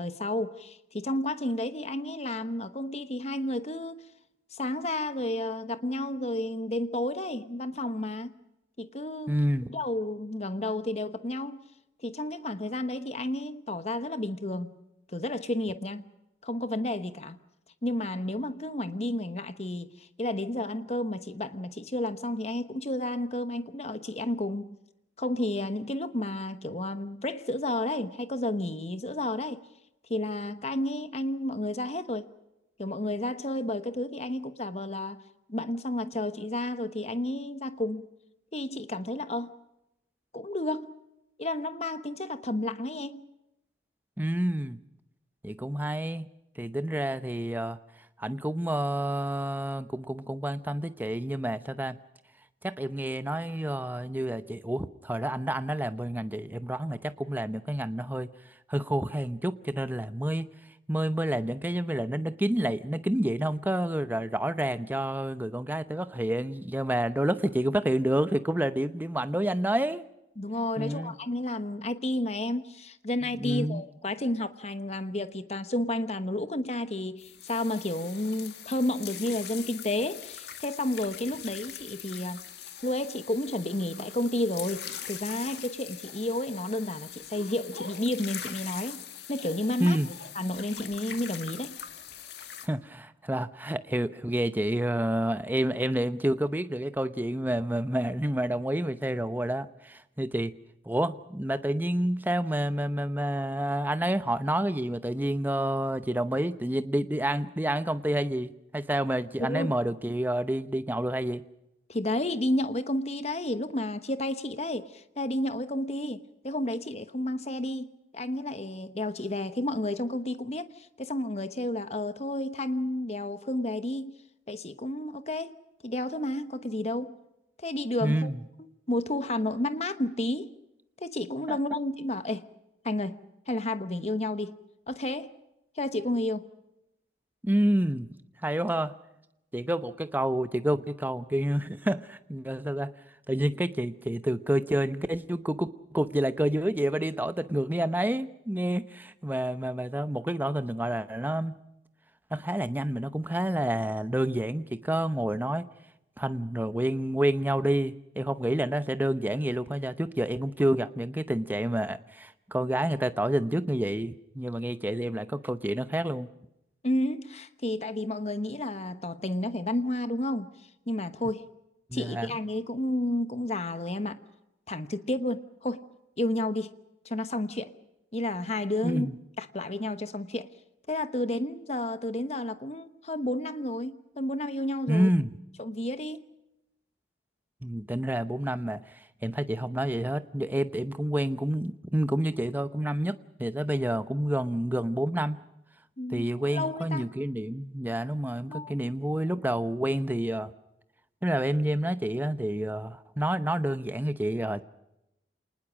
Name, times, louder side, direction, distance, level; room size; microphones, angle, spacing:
voice 1, 0.0-4.0 4.5-8.4 8.8-9.3 9.7-11.6 12.0-14.7 15.1-16.1 16.4-17.4 17.8-24.8 25.2-29.6 30.1-32.3 32.8-35.2 35.5-38.1 38.5-39.6 40.3-40.9 41.4-43.2 70.4-82.4 82.8-89.0 89.3-90.0 90.3-91.8 109.4-109.7 111.9-124.1 124.5-127.2 127.6-128.3 128.9-130.5 131.0-132.4 132.8-134.6 134.9-135.3 135.8-136.5 166.8-170.5 170.9-171.5 171.9-174.2 174.7-175.8 176.2-176.7 177.0-177.7 178.1-179.1 179.4-180.5 180.9-185.1 185.6-186.2 196.0-197.0 198.5-198.8, left 1 dB, 35° left, 1.0 m, -31 dB
voice 2, 9.3-9.7 44.2-44.8 45.4-46.3 46.6-47.8 48.2-52.0 52.6-58.3 58.7-60.5 60.9-70.0 70.8-71.1 73.4-73.8 89.8-90.1 92.6-100.5 100.9-111.4 128.0-128.4 131.5-131.6 137.4-138.1 138.4-139.0 139.5-142.9 143.3-151.6 152.3-155.7 156.2-166.3 171.9-172.3 178.8-179.2 184.9-185.3 187.6-188.8 189.2-195.4 196.1-200.5 201.2-204.6, right 1 dB, 10° right, 0.8 m, -29 dB
sound 1, 77.2-92.7, left 9 dB, 65° left, 1.7 m, -42 dB
28.0 x 20.0 x 6.3 m
head